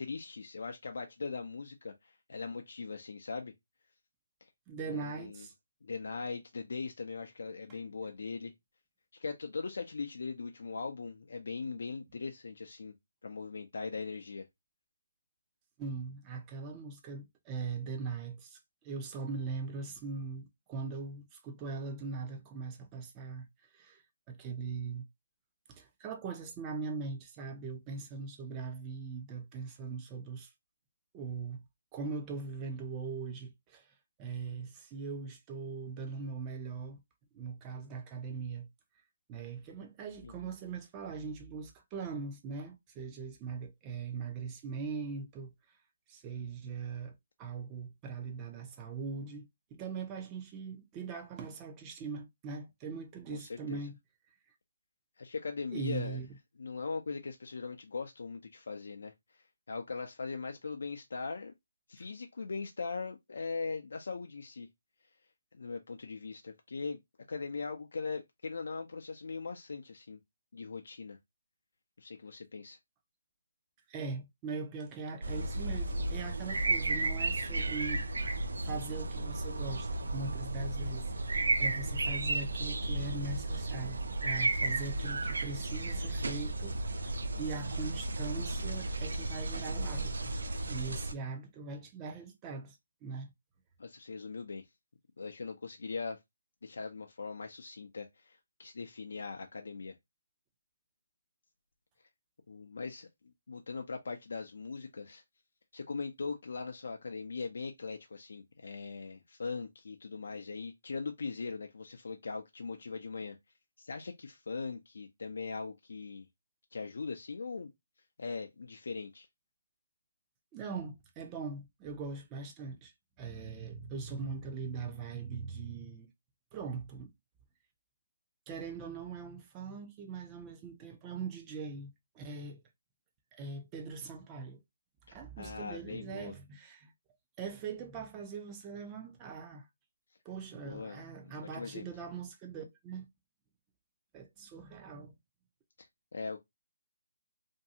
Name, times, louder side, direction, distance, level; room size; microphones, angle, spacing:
voice 1, 0.0-3.5 4.8-5.5 5.8-8.5 9.2-12.9 13.2-14.5 40.2-40.3 53.3-53.8 55.2-56.2 56.6-61.5 61.9-64.7 65.5-67.0 67.3-70.2 70.5-71.2 72.0-72.8 93.8-94.6 95.2-96.2 96.6-100.0 102.5-105.2 105.7-113.4 113.8-116.3 116.7-117.7 118.2-119.3 135.1-136.3 140.6-141.0 141.3-141.9 145.8-145.9 146.1-146.4, left 4 dB, 70° left, 0.4 m, -40 dB
voice 2, 4.7-5.5 15.8-23.5 23.7-24.0 24.3-25.0 25.7-30.5 31.1-31.6 31.9-33.9 34.2-37.0 37.3-38.7 39.3-45.5 46.1-47.1 47.4-54.0 55.7-56.3 62.0-62.1 73.9-78.0 78.6-86.8 87.0-92.8 93.0-93.3 120.5-122.9 123.2-126.1 126.5-127.1 128.5-131.9 132.1-132.6 133.3-134.6 135.1-136.9 137.4-139.7 140.2-143.1 144.1-145.1, right 4 dB, 20° right, 0.5 m, -41 dB
sound 1, 75.2-91.1, right 2 dB, 70° right, 0.5 m, -33 dB
2.6 x 2.3 x 2.6 m
figure-of-eight pair, 160°, 0 cm